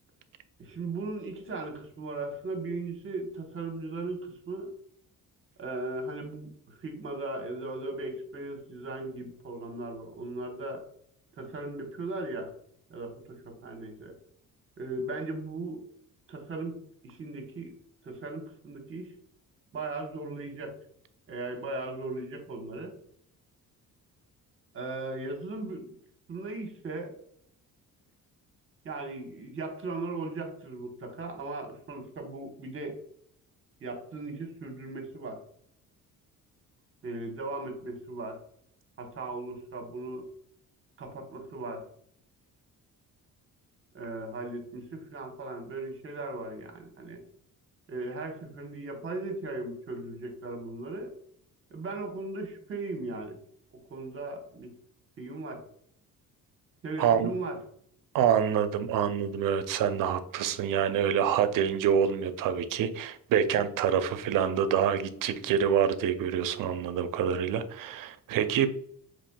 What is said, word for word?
Şimdi bunun iki tane kısmı var aslında. Birincisi tasarımcıların kısmı. Ee, hani Figma'da, Adobe Experience Design gibi programlar var. Onlarda tasarım yapıyorlar ya, ya da Photoshop her neyse. Ee, bence bu tasarım işindeki, tasarım kısmındaki iş bayağı zorlayacak. Eğer bayağı zorlayacak onları. Ee, yazılım kısmında ise yani yaptıranlar olacaktır mutlaka ama sonuçta bu bir de yaptığın işi sürdürmesi var. Ee, devam etmesi var. Hata olursa bunu kapatması var. Ee, halletmesi falan falan böyle şeyler var yani. Hani e, her seferinde yapay zekâya mı çözecekler bunları? Ben o konuda şüpheliyim yani. O konuda bir şeyim var. An Tereddütüm var. Anladım, anladım. Evet, sen de haklısın. Yani öyle ha deyince olmuyor tabii ki. Backend tarafı filan da daha gidecek yeri var diye görüyorsun anladığım kadarıyla. Peki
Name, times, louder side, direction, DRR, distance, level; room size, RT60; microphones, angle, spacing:
voice 1, 0.6-4.7 5.6-10.8 11.3-12.5 12.9-14.2 14.8-15.8 16.3-16.8 17.0-17.7 18.0-19.1 19.7-20.7 21.3-22.9 24.7-25.9 26.3-27.1 28.8-33.0 33.8-35.4 37.0-38.4 39.0-40.3 41.0-41.9 43.9-47.2 47.9-51.1 51.7-53.4 53.9-54.7 55.2-55.6 56.8-57.6, right 2 dB, 35° right, 4 dB, 1.0 m, -37 dB
voice 2, 57.0-57.3 58.1-68.7, right 8 dB, 70° right, 11 dB, 0.5 m, -26 dB
4.2 x 3.1 x 2.2 m, 0.64 s
cardioid pair, 105°, 35 cm